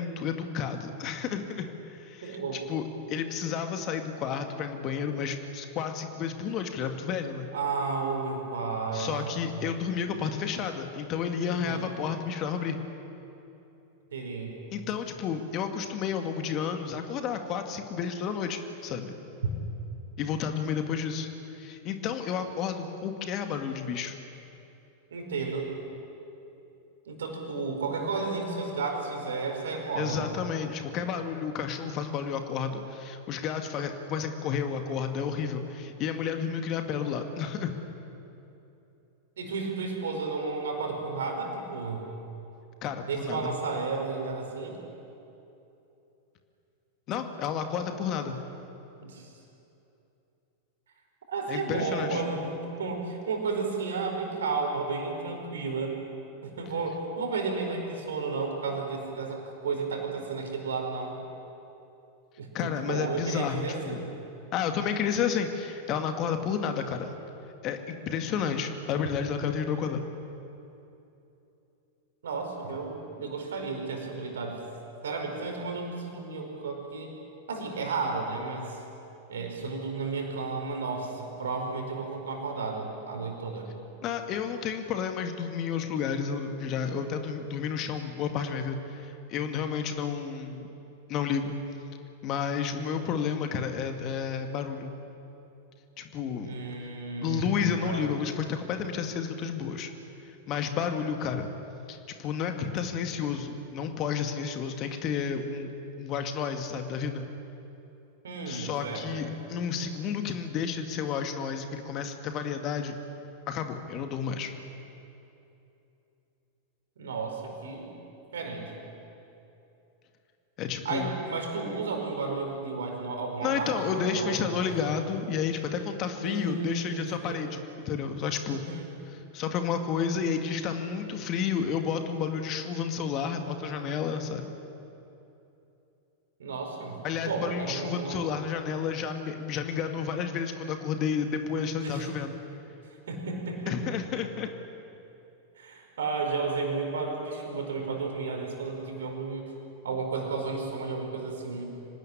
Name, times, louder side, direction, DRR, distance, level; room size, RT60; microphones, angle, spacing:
voice 1, 0.0-2.4 2.7-7.5 8.9-12.8 14.7-19.1 20.2-24.2 30.0-37.8 42.8-43.5 47.1-48.4 51.5-52.2 62.5-64.0 64.5-67.1 67.6-70.0 84.0-90.7 91.1-91.5 92.2-94.9 96.0-96.5 97.2-99.9 100.2-101.5 101.9-105.7 106.0-107.3 108.5-113.0 113.5-114.5 120.6-121.1 123.4-128.6 129.1-134.5 137.0-142.4 143.7-144.5, left 7 dB, 35° left, 6 dB, 2.2 m, -31 dB
voice 2, 2.2-2.6 7.5-9.3 11.5-11.9 14.1-14.6 25.1-25.7 27.1-30.3 39.4-42.1 43.1-44.8 49.0-49.3 51.3-56.0 56.4-61.2 62.4-64.1 72.2-74.6 75.0-77.1 77.5-78.8 79.3-83.7 96.4-98.2 108.2-109.2 117.0-117.9 118.3-118.8 120.8-124.7 126.2-127.5 128.5-128.9 136.4-138.2 141.8-142.1 143.1-143.8 145.6-149.5 149.8-151.7, right 4 dB, 65° right, 2 dB, 5.0 m, -33 dB
25.0 x 19.0 x 10.0 m, 2.9 s
figure-of-eight pair, 90°, 0 cm